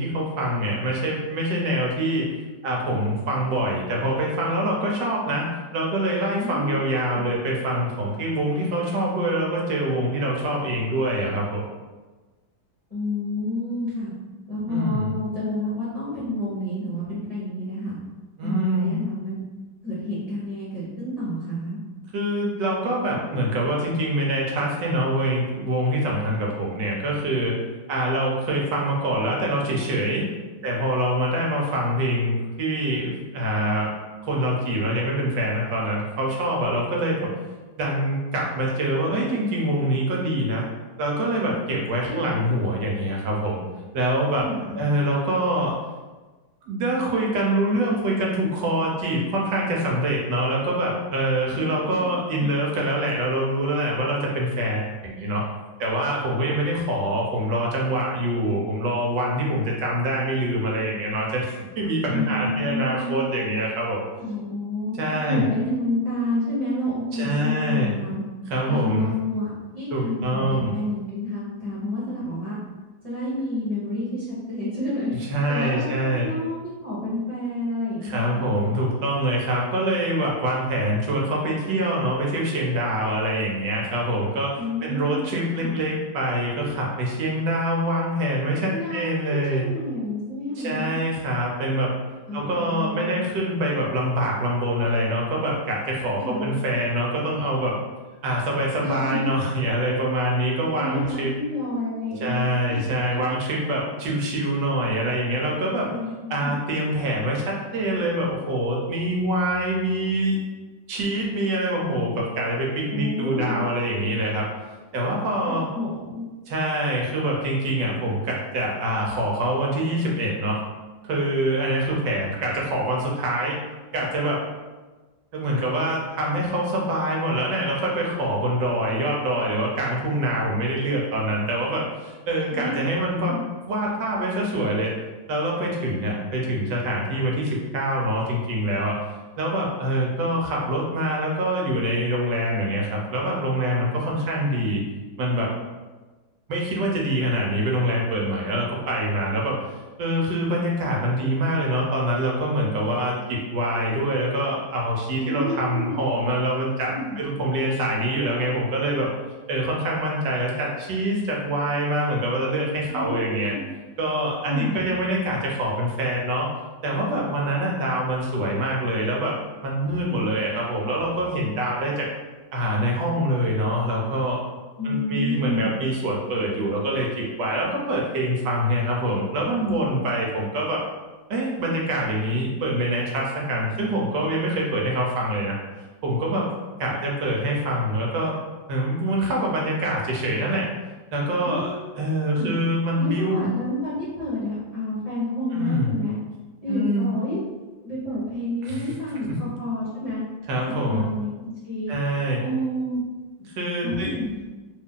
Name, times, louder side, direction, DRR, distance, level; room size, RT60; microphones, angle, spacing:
voice 1, 0.0-2.3 2.6-11.6 14.7-15.1 18.4-18.9 22.1-27.6 27.9-30.3 30.6-33.9 34.2-37.3 37.8-40.7 41.0-43.6 43.9-44.5 44.8-45.8 46.7-55.4 55.8-64.0 65.0-65.5 67.1-67.9 68.5-69.1 69.9-70.7 75.3-76.3 78.0-84.5 84.8-89.7 90.6-92.0 92.3-97.8 98.2-101.3 102.2-105.9 106.3-110.4 110.9-114.5 114.9-115.7 116.5-120.6 121.0-123.6 123.9-124.4 125.3-133.4 133.7-134.9 135.3-139.0 139.4-144.8 145.2-145.5 146.5-149.6 150.0-159.1 159.5-163.5 164.0-166.5 166.8-169.3 169.6-172.1 172.5-174.4 174.8-180.8 181.3-185.6 186.0-186.5 186.8-188.4 188.7-190.7 191.1-193.5 195.5-195.9 196.7-197.1 198.6-198.9 200.5-201.0 201.9-202.4 203.5-204.1, right 1 dB, 75° right, -2 dB, 1.3 m, -25 dB
voice 2, 6.4-6.9 7.1-7.2 12.9-14.1 14.5-18.0 18.4-19.4 19.8-21.8 42.0-42.5 44.4-44.8 51.5-52.1 52.4-52.5 62.1-63.2 64.2-68.3 68.7-72.6 73.0-75.1 75.5-78.6 84.6-85.2 85.6-85.8 88.6-90.9 92.3-93.4 96.2-96.6 98.8-99.3 100.8-102.9 105.8-106.5 112.9-113.7 115.4-116.2 132.5-132.8 133.2-133.4 155.2-156.0 156.9-157.2 162.9-163.6 164.4-164.9 174.8-175.7 191.4-191.9 192.3-192.6 193.0-196.2 196.6-197.5 197.8-200.2 200.6-201.9 202.4-203.0 203.8-204.4, left 1 dB, 25° left, -11 dB, 0.8 m, -29 dB
2.9 x 2.7 x 3.6 m, 1.2 s
omnidirectional pair, 1.9 m